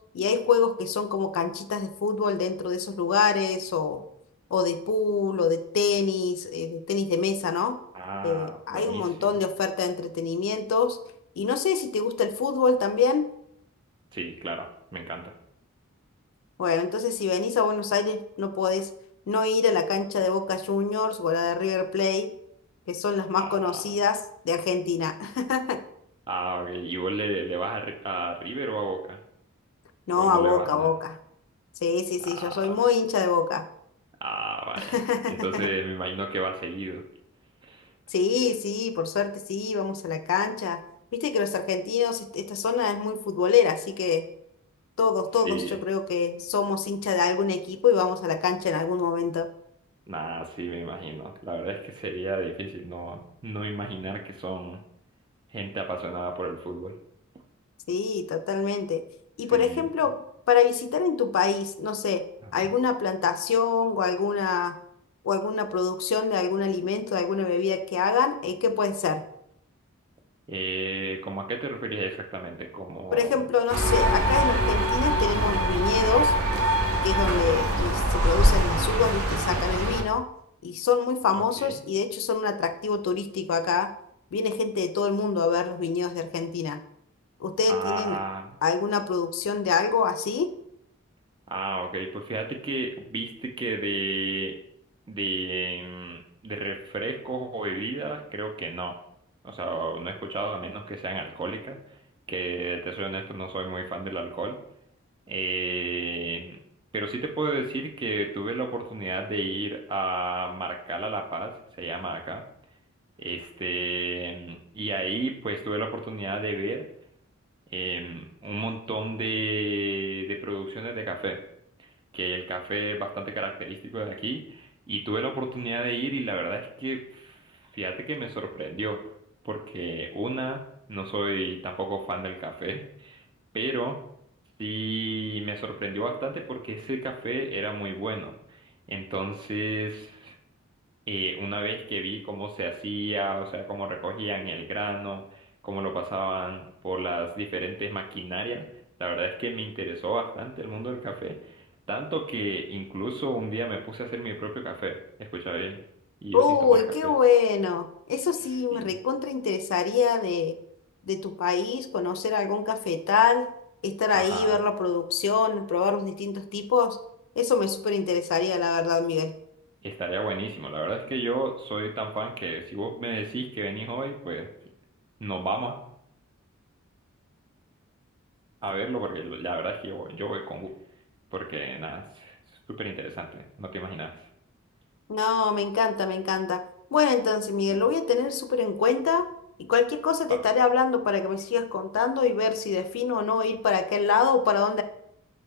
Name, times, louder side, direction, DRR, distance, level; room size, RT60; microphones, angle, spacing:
voice 1, 0.1-4.0 4.5-7.8 8.2-11.0 11.4-13.3 16.6-18.9 19.3-22.3 22.9-24.2 24.4-25.8 30.1-31.1 31.8-33.6 34.8-35.7 38.1-40.8 41.1-44.2 45.0-49.5 57.9-59.0 59.4-60.2 60.5-62.2 62.5-64.8 65.2-69.2 73.1-76.3 77.0-80.3 80.6-83.9 84.3-86.8 87.4-88.2 88.6-90.5 156.3-160.6 161.1-163.5 163.8-167.0 167.4-169.3 185.1-186.6 186.9-189.3 189.6-194.8, left 6 dB, 70° left, 9 dB, 0.3 m, -25 dB
voice 2, 7.9-9.0 14.1-15.3 23.4-23.6 23.9-24.0 26.3-29.2 30.2-30.9 32.4-32.6 34.2-35.0 35.3-37.0 37.6-37.9 45.4-45.8 50.1-54.8 55.5-56.9 59.5-59.9 62.5-62.7 70.5-73.4 75.8-76.1 77.3-77.7 81.3-81.8 87.7-88.6 91.5-94.5 95.1-99.0 99.4-101.8 102.3-104.6 105.3-106.6 106.9-112.4 113.2-116.9 117.7-121.4 121.8-121.9 122.1-127.4 127.7-129.0 129.4-130.6 130.9-133.2 133.5-134.0 134.6-138.6 138.9-140.3 141.1-148.6 149.0-155.8 156.2-156.4 156.7-156.8 158.7-159.0 164.1-164.6 169.8-174.5 175.2-175.8 178.6-180.7 181.3-182.4 182.8-184.3, right 2 dB, 20° right, 5 dB, 0.3 m, -32 dB
sound 1, 73.7-80.0, right 1 dB, 85° right, 0.7 m, -23 dB
5.1 x 2.2 x 3.4 m, 0.73 s
head